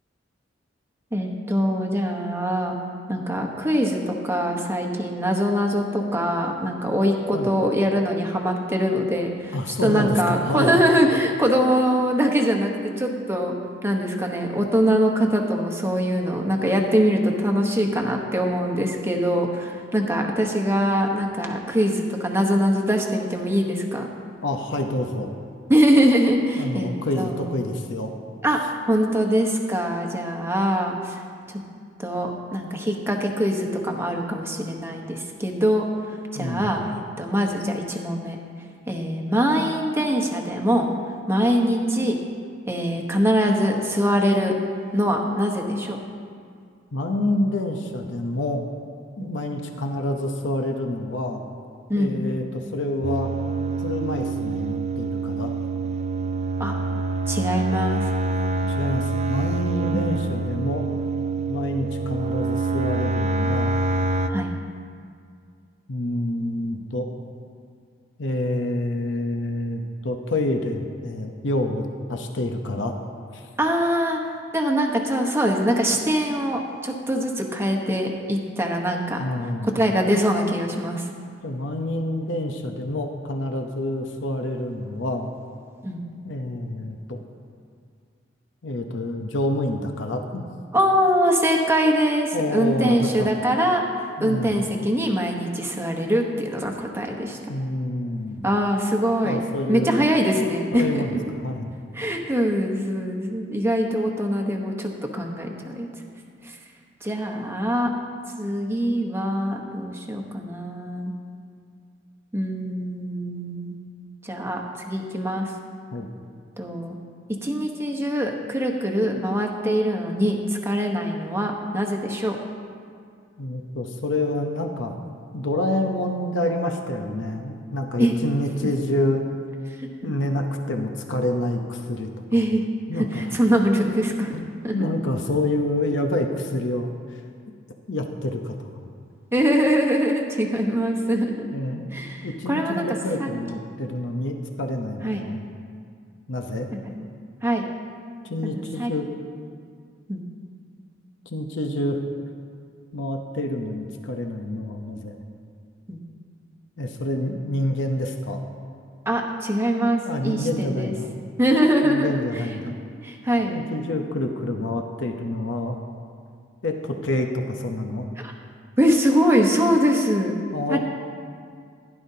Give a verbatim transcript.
えっと、じゃあ、なんかクイズとか最近なぞなぞとか、なんか甥っ子とやるのにハマってるので、あ、ちょっとそうなんですか。なんか、この はい。子供だけじゃなくて、ちょっと、なんですかね、大人の方ともそういうの、なんかやってみると楽しいかなって思うんですけど、なんか私が、なんかクイズとかなぞなぞ出してみてもいいですか？ あ、はい、どうぞ。えっあの、クイズ得と、意ですよ。あ、本当ですか。じゃあ、ちょっと、なんか引っ掛けクイズとかもあるかもしれないんですけど、じゃあ、うん。えっと、まずじゃあいち問目。えー満員電車でも毎日、えー必ず座れるのはなぜでしょう？満員電車でも毎日必ず座れるのは、うんうん。えーと、それは車椅子に乗っているから。あ、違います。違います。満員電車でも毎日必ず座れるのは、はい。うーんと、えーと、トイレで用を足しているから。あー、でもなんかちょ、そうです。なんか視点をちょっとずつ変えていったらなんか答えあが出そうな気がします。じゃあ満員電車でも必ず座れるのは、うん。えーと、えーと、乗務員だから。おー、正解です。運おー、よかった。転手だから、運転うん。席に毎日座れるっていうのが答えでしうーた。ん。あー、すごい。あ、そうめっちゃ早いですいう早いもんですね。か。はい。そうです、そうです。意外と大人でもちょっと考えちゃうやつです。じゃあ、次は、どうしようかな。うーん。じゃあ、次行きます。はい。と、一日中くるくる回っているのに疲れないのはなぜでしょう？えーと、それはなんか、ドラえもんでありましたよね。なんか一日中寝なくても疲れない薬とか。なんか、そんなのあるんですか？なんかそういうやばい薬をやってるかと。違います。えー一これはなんか日中くるくる回っさっき、てるのに疲れないはい。のはなぜ？なんか、はい。一なんかさっき、日中、うん、一日中回っているのに疲れないのはなぜ？うん。え、それ人間ですか？あ、違います。あ、いい視人間じゃないの。点です。人間じゃないんだ。はい。一日中くるくる回っているのは、え、時計とかそんなの？え、すごい、そうです。は、あ、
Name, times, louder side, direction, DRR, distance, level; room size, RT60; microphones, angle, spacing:
voice 1, 1.1-2.8 3.1-13.5 13.8-24.1 25.7-26.9 27.2-27.5 28.4-31.2 31.5-31.6 32.0-38.4 38.9-40.9 41.3-42.2 42.7-44.5 44.9-46.0 49.2-49.3 51.9-52.2 56.6-56.7 57.3-58.1 59.9-60.0 64.3-64.5 73.6-74.2 74.5-79.2 79.6-81.1 85.8-86.0 90.7-93.8 94.2-97.4 98.4-99.4 99.7-101.0 101.9-105.9 106.4-106.6 107.0-107.9 108.4-111.1 112.3-113.8 114.2-115.5 116.6-117.0 117.4-122.4 128.0-128.1 129.8-129.9 132.3-132.6 133.0-134.3 134.6-134.9 139.3-141.5 141.9-142.9 143.2-143.3 145.0-145.3 146.9-147.1 147.4-147.7 148.4-148.9 150.1-150.2 155.9-156.0 159.1-160.9 161.4-162.4 163.0-163.5 168.2-168.3 168.8-170.4 170.7-170.8, equal, 15° right, 1 dB, 1.0 m, -23 dB
voice 2, 9.5-10.8 24.4-25.3 26.6-28.1 36.3-36.7 46.9-48.6 49.2-51.4 52.0-53.3 53.8-55.5 58.7-60.8 61.5-63.8 65.9-67.1 68.2-73.0 73.3-73.5 79.2-79.7 81.4-85.3 86.2-87.2 88.6-90.5 92.3-93.3 94.2-94.5 97.5-98.4 99.2-99.9 100.7-101.2 101.4-101.7 115.9-116.1 123.4-124.9 125.3-129.2 130.0-132.4 132.9-133.2 134.3-137.2 137.9-138.9 141.5-141.9 142.2-145.4 146.3-146.7 148.3-149.1 151.3-152.0 152.9-155.2 156.8-158.4 160.0-161.1 161.8-162.7 163.5-165.8 166.6-168.1 170.5-170.8, left 1 dB, 75° left, 4 dB, 0.8 m, -27 dB
sound 1, 53.0-64.3, right 3 dB, 35° right, 0.4 m, -26 dB
15.5 x 11.0 x 2.8 m, 2.2 s
head